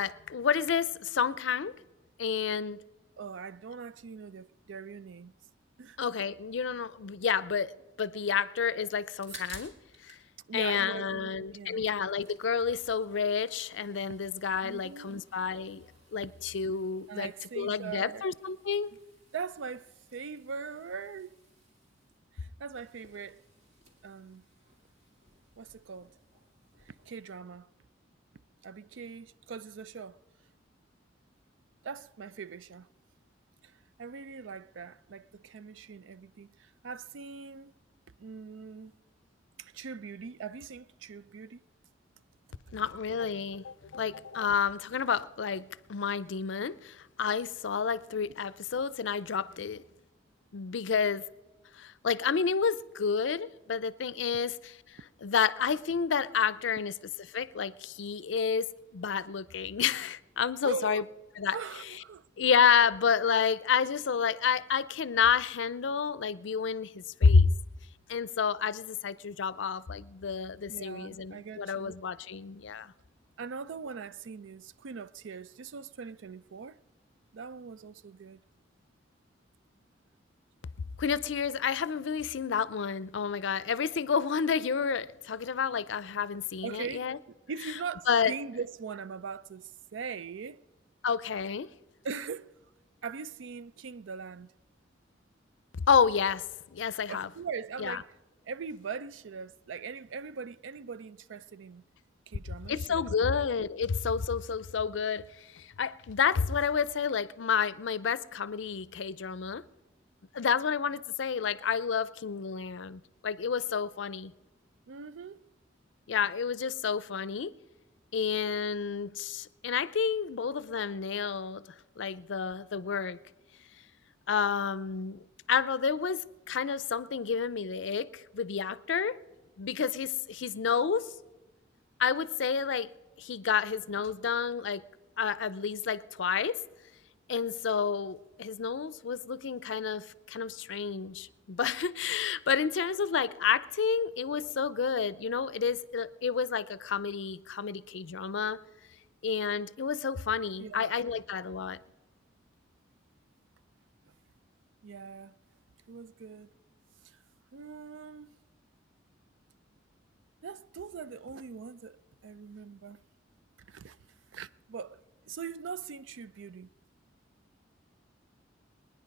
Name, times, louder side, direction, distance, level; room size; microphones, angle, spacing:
voice 1, 0.0-1.7 2.2-2.8 6.0-7.7 8.0-9.7 10.0-10.1 10.5-15.9 16.1-17.3 17.6-18.9 42.7-49.8 50.5-51.2 51.8-54.8 55.2-56.9 57.3-61.0 61.4-61.6 62.4-67.5 68.1-72.9 81.0-87.2 88.1-88.3 91.0-91.7 95.9-96.4 96.7-97.3 97.8-98.0 102.7-109.6 110.3-114.3 116.1-117.5 118.1-121.6 122.0-123.2 124.3-125.2 125.5-129.2 129.6-131.1 132.0-132.9 133.2-134.8 135.2-136.6 137.3-148.6 149.2-151.8, left 6 dB, 75° left, 0.5 m, -30 dB
voice 2, 3.2-5.3 5.8-6.0 10.5-11.9 14.6-15.2 17.1-18.2 19.3-21.4 22.3-23.4 24.0-24.5 25.6-26.1 26.9-27.7 28.6-30.2 31.8-32.9 33.6-37.7 38.2-38.9 39.6-41.7 60.6-61.1 61.5-62.3 70.7-71.9 73.4-76.8 77.3-78.4 86.6-90.6 92.0-92.5 93.0-94.5 97.1-98.1 98.4-101.8 102.3-103.4 114.9-115.5 150.6-151.2 154.8-155.3 155.9-156.5 157.0-157.2 157.5-158.3 160.4-163.0 163.6-164.0 164.3-165.0 165.3-166.7, right 5 dB, 90° right, 0.4 m, -41 dB
sound 1, 9.2-10.3 10.6-11.6 11.9-27.4, right 1 dB, 40° right, 2.8 m, -56 dB
21.5 x 10.0 x 5.2 m
head